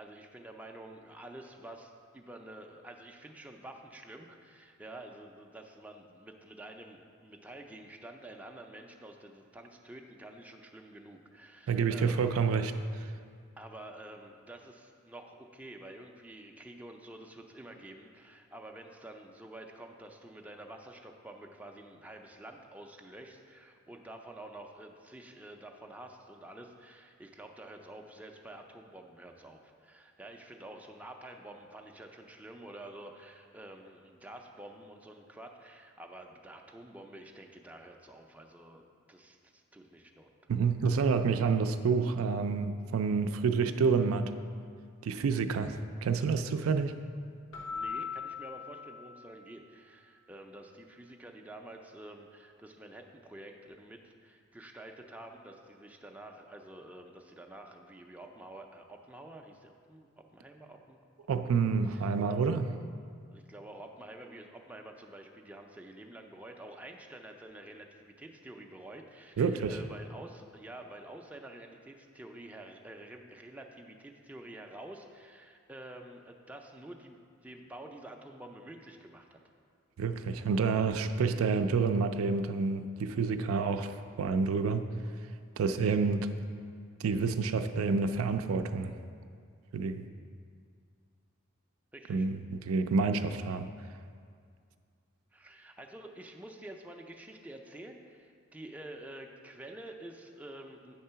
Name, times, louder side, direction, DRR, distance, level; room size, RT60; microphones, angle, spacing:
voice 1, 0.0-12.5 13.6-40.3 47.7-61.1 61.9-62.1 63.3-79.4 91.9-92.3 95.3-101.0, right 1 dB, 5° right, 2 dB, 0.4 m, -49 dB
voice 2, 11.7-12.7 40.5-44.3 45.0-47.0 61.3-62.7 69.4-69.8 80.0-83.9 84.2-84.9 85.6-86.3 87.0-88.9 89.7-90.0 92.1-93.7, right 5 dB, 90° right, 8 dB, 0.4 m, -28 dB
Keyboard (musical), 47.5-49.9, left 6 dB, 70° left, 0.9 m, -41 dB
8.7 x 3.7 x 5.5 m, 2.2 s
head